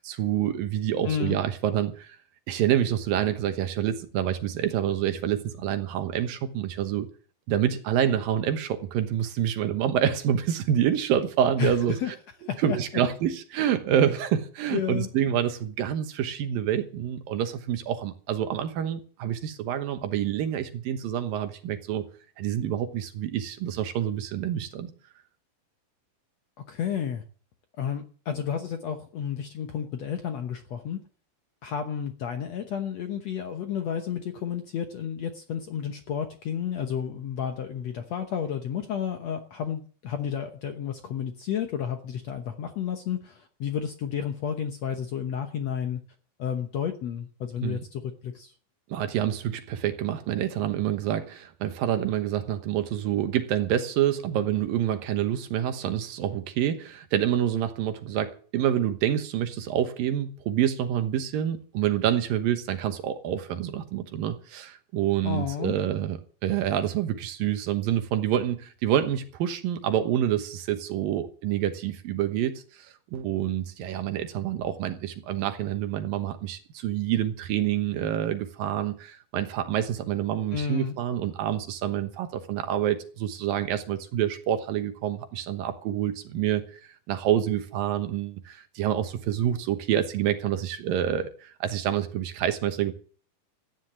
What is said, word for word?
zu wie die auch so Mhm. ja, ich war dann ich erinnere mich noch so, der eine hat gesagt: „Ja, ich war letzt“ da war ich 'n bisschen älter, aber so: „Ja, ich war letztens allein in H&M shoppen“ und ich war so: „Damit ich alleine H&M shoppen könnte, musste mich meine Mama erst mal bis in die Innenstadt fahren“, ja, so für mich gar nicht. Äh, und Ja. deswegen waren das so ganz verschiedene Welten und das war für mich auch am also, am Anfang habe ich's nicht so wahrgenommen, aber je länger ich mit denen zusammen war, habe ich gemerkt so: „Ja, die sind überhaupt nicht so wie ich“ und das war schon so 'n bisschen ernüchternd. Okay. Ähm, also, du hast es jetzt auch 'n wichtigen Punkt mit Eltern angesprochen. Haben deine Eltern irgendwie auf irgend 'ne Weise mit dir kommuniziert, ähm, jetzt, wenn's um den Sport ging? Also, war da irgendwie der Vater oder die Mutter äh, haben haben die da da irgendwas kommuniziert oder haben die dich da einfach machen lassen? Wie würdest du deren Vorgehensweise so im Nachhinein, ähm, deuten, also, wenn du Mhm. jetzt zurückblickst? Ah, die haben's wirklich perfekt gemacht. Meine Eltern haben immer gesagt mein Vater hat immer gesagt nach dem Motto so: „Gib dein Bestes, aber wenn du irgendwann keine Lust mehr hast, dann ist es auch okay.“ Der hat immer nur so nach dem Motto gesagt: „Immer wenn du denkst, du möchtest aufgeben, probier's noch mal 'n bisschen und wenn du dann nicht mehr willst, dann kannst du auch aufhören“, so nach dem Motto, ne? Und, Oh. äh, ja, ja, das war wirklich süß im Sinne von, die wollten die wollten mich pushen, aber ohne dass es jetzt so negativ übergeht. Und ja, ja, meine Eltern waren auch mein ich im Nachhinein, ne, meine Mama hat mich zu jedem Training, äh, gefahren. Mein Va meistens hat meine Mama mich Mhm. hingefahren und abends ist dann mein Vater von der Arbeit sozusagen erst mal zu der Sporthalle gekommen, hat mich dann da abgeholt, ist mit mir nach Hause gefahren und die haben auch so versucht, so okay, als sie gemerkt haben, dass ich, äh als ich damals, glaube ich, Kreismeister ge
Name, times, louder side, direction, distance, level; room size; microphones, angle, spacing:
voice 1, 0.0-2.2 2.5-7.1 7.5-12.0 12.6-22.0 22.4-24.9 47.6-47.8 48.9-72.6 73.1-86.6 87.1-92.9, right 10 dB, 75° right, 2.9 m, -27 dB
voice 2, 1.0-1.4 11.6-12.1 12.4-13.0 14.7-15.1 26.7-27.2 27.8-31.0 31.6-46.0 46.4-48.5 65.2-65.7 80.5-80.9, left 8 dB, 65° left, 1.7 m, -31 dB
14.0 x 9.8 x 7.4 m
omnidirectional pair, 4.3 m